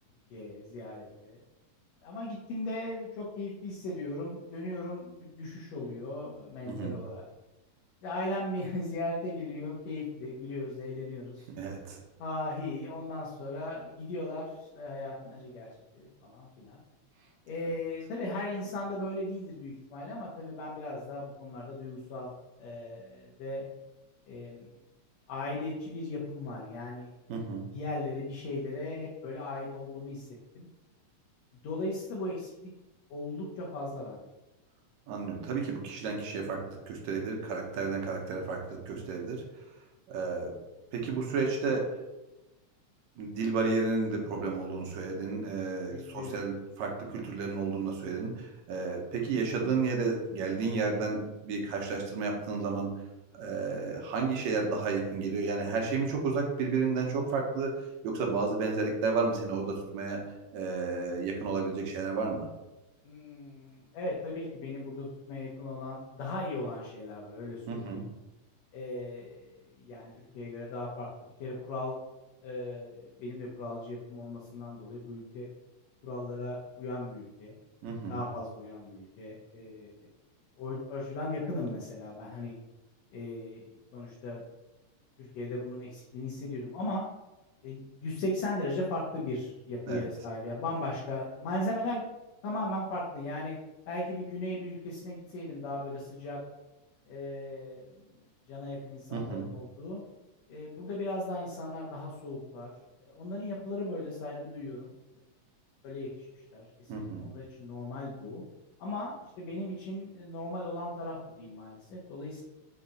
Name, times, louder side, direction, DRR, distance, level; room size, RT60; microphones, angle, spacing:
voice 1, 0.3-1.4 2.0-7.2 8.0-11.5 12.2-15.7 15.9-16.8 17.5-22.3 22.6-23.6 24.3-24.7 25.3-27.4 27.7-30.3 30.5-30.7 31.6-32.7 33.1-34.2 38.9-39.0 45.9-46.3 63.0-68.0 68.7-71.1 71.4-72.0 72.4-75.5 76.0-77.6 78.1-79.9 80.6-82.5 83.1-84.4 85.2-87.0 87.6-92.0 92.4-93.6 93.9-96.4 97.1-98.1 98.5-100.0 100.5-102.7 103.0-104.9 105.8-106.9 107.2-108.4 108.8-112.4, left 2 dB, 75° left, -4 dB, 2.0 m, -37 dB
voice 2, 11.5-12.0 27.3-27.6 35.1-39.4 40.1-40.5 40.9-42.0 43.2-52.9 53.3-60.2 60.5-62.5 67.7-68.0 77.8-78.2 89.9-90.0 99.1-99.5 106.9-107.3, right 4 dB, 75° right, 0 dB, 2.0 m, -32 dB
5.5 x 2.4 x 3.9 m, 1.0 s
omnidirectional pair, 3.3 m